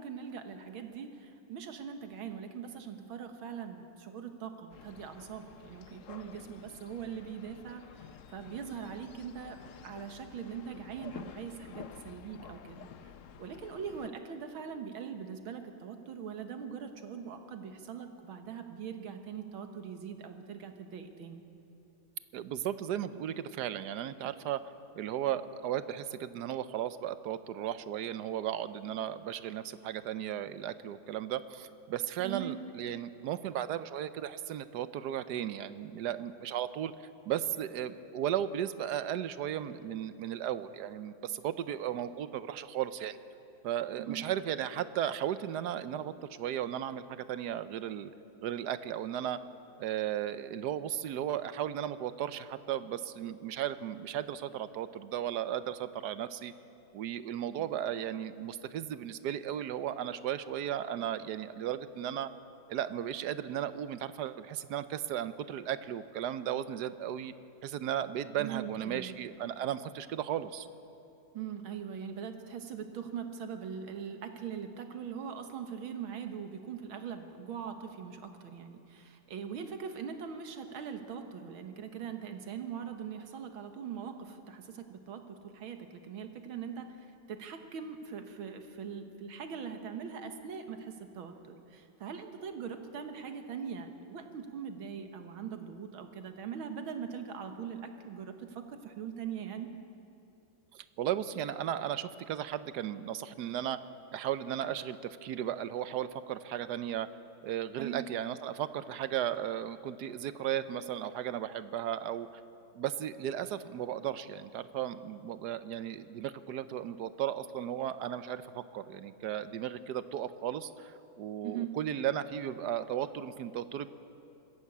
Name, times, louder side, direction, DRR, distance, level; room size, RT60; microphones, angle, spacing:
voice 1, 0.0-12.9 13.4-21.4 32.2-32.6 44.0-44.2 68.4-69.2 71.3-86.9 87.3-99.7 107.8-108.1 121.4-121.7, right 7 dB, 90° right, 6 dB, 2.1 m, -41 dB
sound 1, 4.7-14.1, left 8 dB, 70° left, 0.7 m, -51 dB
voice 2, 22.3-24.6 24.9-36.9 37.3-43.2 43.6-48.1 48.4-49.4 49.8-56.5 56.9-62.3 62.7-67.3 67.6-70.7 100.7-103.8 104.1-107.1 107.4-112.3 112.7-123.9, right 10 dB, 70° right, 13 dB, 1.1 m, -35 dB
21.0 x 14.5 x 8.5 m, 2.8 s
omnidirectional pair, 2.2 m